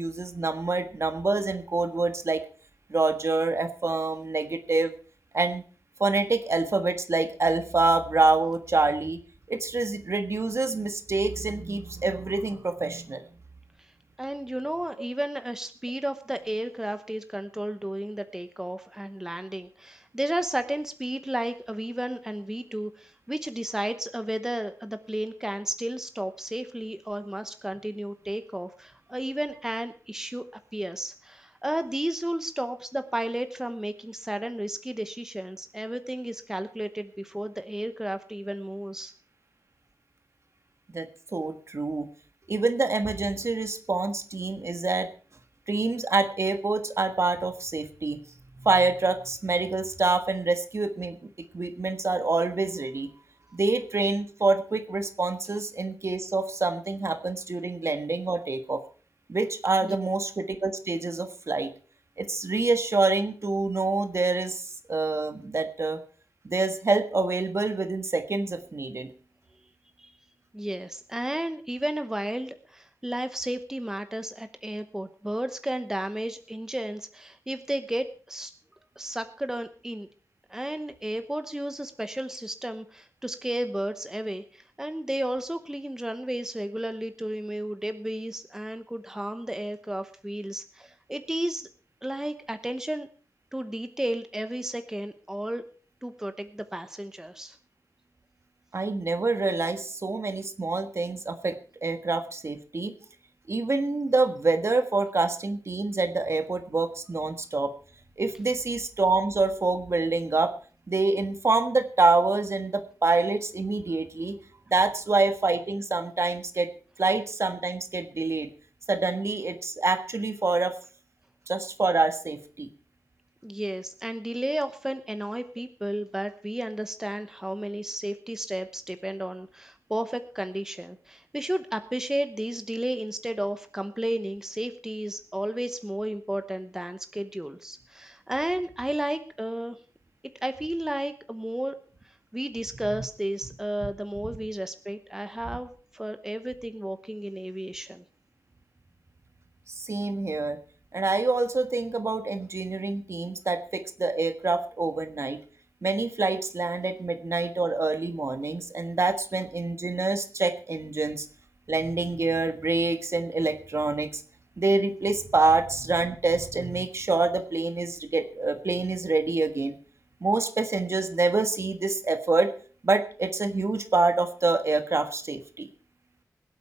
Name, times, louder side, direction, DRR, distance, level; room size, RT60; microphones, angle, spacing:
voice 1, 0.0-2.4 2.9-4.9 5.3-5.6 6.0-9.2 9.5-13.2 40.9-42.1 42.5-45.1 45.7-48.2 48.6-53.1 53.5-58.8 59.3-61.7 62.2-66.0 66.4-69.1 98.7-102.9 103.5-107.7 108.2-110.5 110.9-114.4 114.7-116.7 117.0-118.5 118.9-120.8 121.5-122.7 149.7-150.6 150.9-155.4 155.8-161.3 161.7-164.2 164.6-169.8 170.2-172.5 172.8-175.7, right 3 dB, 45° right, 8 dB, 1.4 m, -26 dB
voice 2, 14.2-30.4 30.7-39.1 59.8-60.1 70.0-70.1 70.5-78.5 79.0-80.1 80.5-91.7 92.0-93.1 93.5-95.6 96.0-97.6 123.4-139.8 140.4-141.7 142.0-148.0, right 1 dB, 10° right, 8 dB, 0.9 m, -33 dB
21.5 x 8.2 x 4.3 m, 0.40 s
wide cardioid pair, 100°, 7 cm